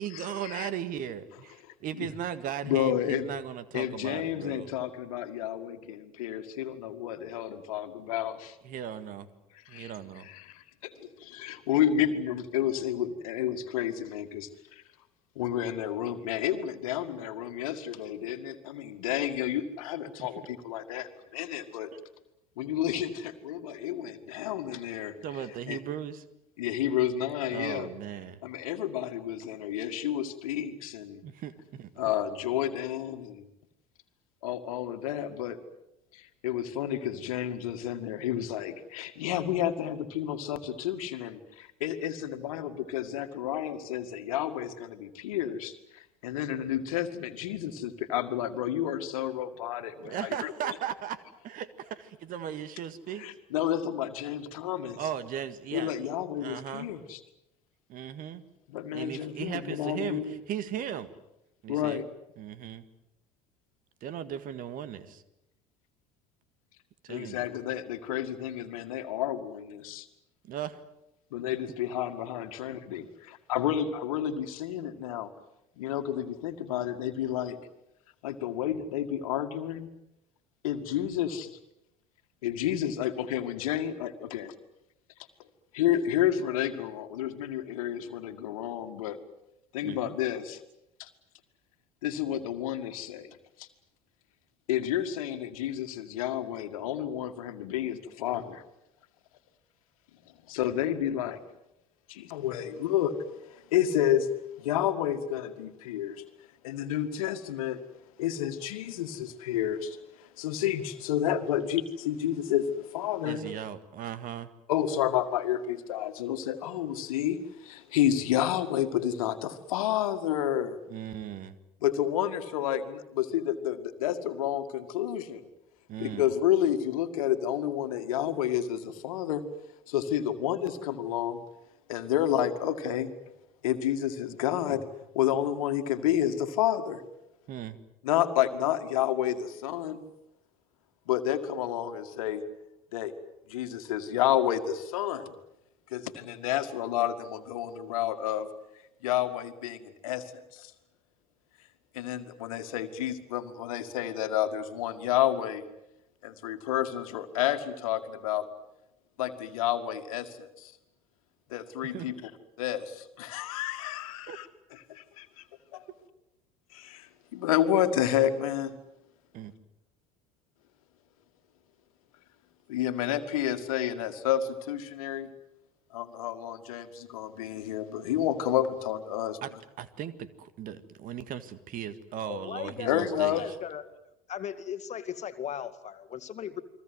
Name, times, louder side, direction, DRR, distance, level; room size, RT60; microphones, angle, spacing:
voice 1, 0.0-4.7 8.6-9.3 9.7-10.3 20.2-20.5 25.2-26.2 27.5-28.4 31.2-31.9 50.0-51.2 51.4-53.2 55.0-56.1 56.4-56.9 57.9-58.4 58.9-61.1 61.6-62.0 62.4-62.9 64.0-65.2 67.0-67.4 70.4-70.8 89.8-90.2 113.2-114.5 120.9-121.6 125.9-126.3 137.5-137.8 161.8-162.2 164.3-164.4 169.3-169.5 179.4-179.5 179.8-183.4, right 9 dB, 50° right, 13 dB, 1.9 m, -37 dB
voice 2, 2.6-3.3 3.7-8.6 9.7-9.9 10.3-10.9 11.2-14.8 15.4-21.9 22.6-25.2 25.7-25.8 26.6-27.9 28.4-31.2 32.0-33.4 34.4-35.6 36.1-50.5 53.2-55.0 55.7-57.2 58.7-60.3 61.7-62.0 67.1-70.1 71.3-75.3 75.8-77.6 78.2-79.9 80.6-81.5 82.4-84.5 85.7-89.2 89.7-90.6 91.0-91.1 92.0-93.3 93.6-93.7 94.7-98.6 100.5-101.4 102.1-103.2 103.5-104.3 104.6-106.2 106.6-107.8 108.2-113.5 114.7-120.8 121.8-125.4 126.0-129.4 129.9-131.4 131.9-133.1 133.6-134.8 135.1-137.0 138.0-140.0 141.1-142.4 142.9-143.1 143.5-145.2 145.9-148.5 149.0-150.7 151.9-155.7 156.2-158.5 159.2-160.7 161.5-162.1 162.6-165.4 165.7-165.8 166.7-168.7 172.7-175.3 175.9-179.4 182.9-183.4, left 11 dB, 70° left, 8 dB, 2.0 m, -30 dB
voice 3, 182.3-183.8 184.3-186.6, left 9 dB, 40° left, 12 dB, 2.0 m, -37 dB
30.0 x 22.0 x 8.0 m, 0.85 s
figure-of-eight pair, 65°, 19 cm